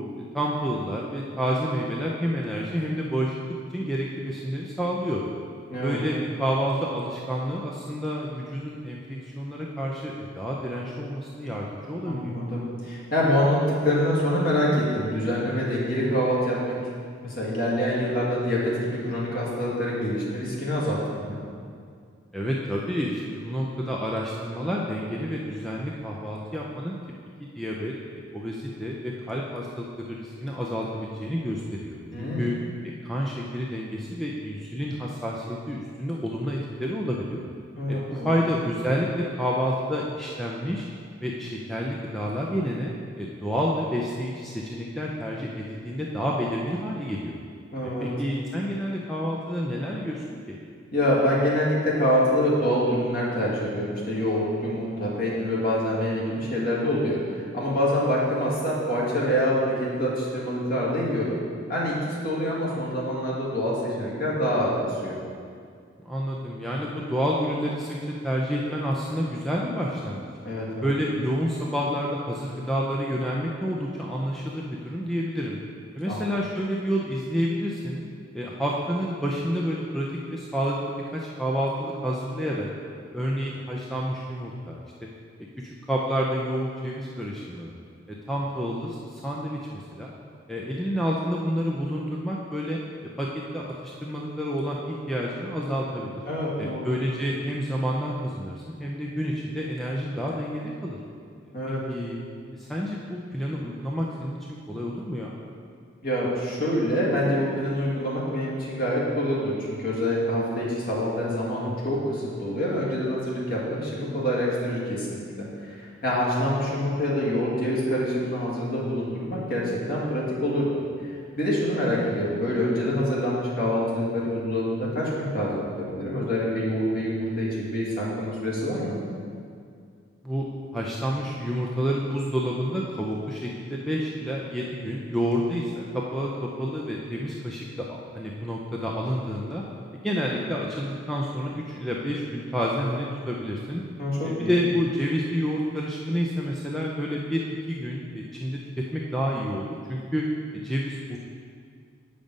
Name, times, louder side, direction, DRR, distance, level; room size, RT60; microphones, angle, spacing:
voice 1, 0.3-3.4 3.7-5.2 5.8-12.5 22.3-27.0 27.5-32.6 32.8-37.4 37.9-40.9 41.2-47.4 48.0-50.6 66.0-70.3 70.8-75.6 75.9-78.0 78.3-82.7 83.1-84.8 85.6-87.7 88.1-90.1 90.5-92.8 93.2-93.7 94.0-96.1 96.6-101.0 101.9-102.2 102.5-105.3 130.2-130.5 130.7-139.6 139.9-143.8 144.2-150.2 150.5-151.2, equal, ahead, -4 dB, 0.4 m, -29 dB
voice 2, 12.0-16.8 17.2-21.4 32.1-32.5 37.8-38.4 47.7-48.1 50.9-61.4 61.7-65.2 70.4-70.9 76.1-76.2 96.3-96.9 101.5-101.8 106.0-115.3 115.6-129.0 144.0-144.5, equal, 45° left, -6 dB, 1.8 m, -26 dB
7.4 x 5.2 x 5.2 m, 2.2 s
head